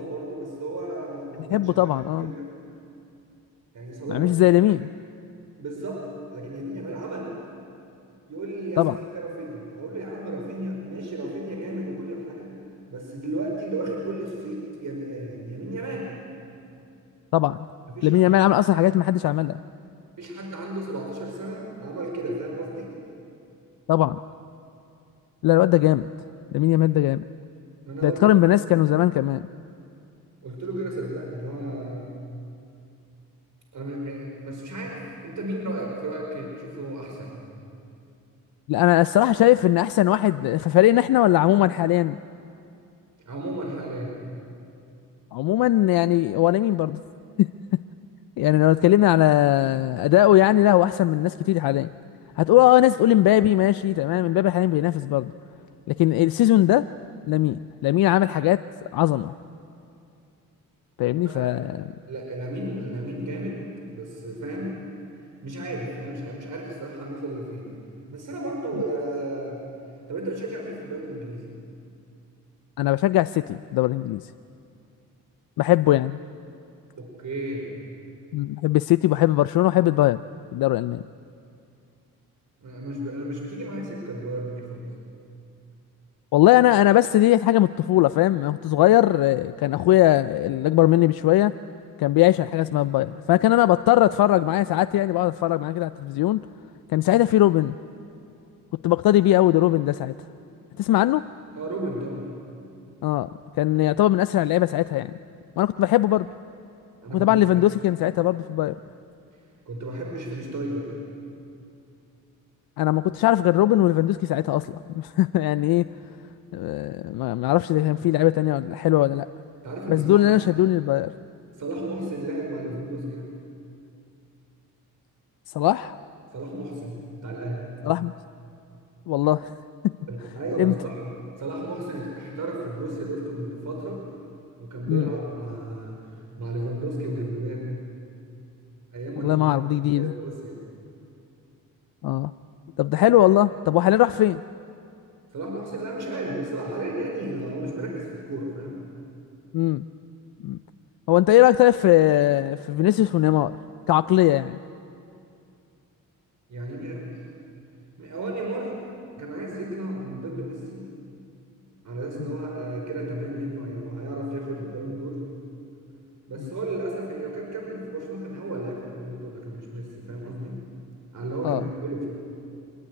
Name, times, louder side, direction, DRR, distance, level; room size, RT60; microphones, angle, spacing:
voice 1, 0.0-1.9 2.2-2.5 3.7-4.3 5.6-6.0 6.3-7.3 8.3-8.9 9.1-12.5 12.9-16.1 17.9-18.2 20.2-22.9 27.8-28.2 30.4-32.1 33.7-37.4 43.2-44.2 61.2-61.5 62.1-63.6 63.9-64.8 65.4-67.7 68.1-69.6 70.1-71.4 77.0-77.7 82.6-84.9 101.5-102.3 107.0-107.4 109.7-111.0 119.6-120.3 121.6-123.3 126.3-127.7 130.1-131.0 131.4-134.0 134.6-136.0 136.4-137.7 138.9-139.3 139.9-140.6 145.3-148.8 156.5-157.2 158.0-158.8 159.2-160.9 161.8-165.2 166.3-170.6 171.1-172.1, right 1 dB, 60° right, 1 dB, 5.1 m, -33 dB
voice 2, 1.5-2.3 4.1-4.9 8.8-9.0 17.3-17.6 18.0-19.6 23.9-24.2 25.4-26.1 26.5-27.2 28.0-29.4 38.7-42.2 45.3-47.0 47.4-47.5 48.4-51.9 52.4-55.3 55.9-56.9 57.2-58.6 58.9-59.3 61.0-61.8 72.8-74.2 75.6-76.2 78.3-80.2 80.5-81.0 86.3-91.5 92.0-96.4 96.9-97.7 98.8-100.1 100.8-101.2 103.0-103.3 103.6-105.1 105.6-106.3 107.1-108.8 112.8-115.9 116.5-119.3 119.9-121.1 125.5-126.0 127.8-128.1 129.1-129.5 129.8-129.9 130.6-130.7 134.9-135.1 139.2-140.1 142.0-142.3 142.8-144.4 149.5-149.9 150.4-150.6 151.1-153.6 153.9-154.6 166.4-166.5 171.4-171.6, left 14 dB, 80° left, 12 dB, 0.6 m, -19 dB
26.0 x 22.5 x 9.7 m, 2.6 s
cardioid pair, 80°, 35 cm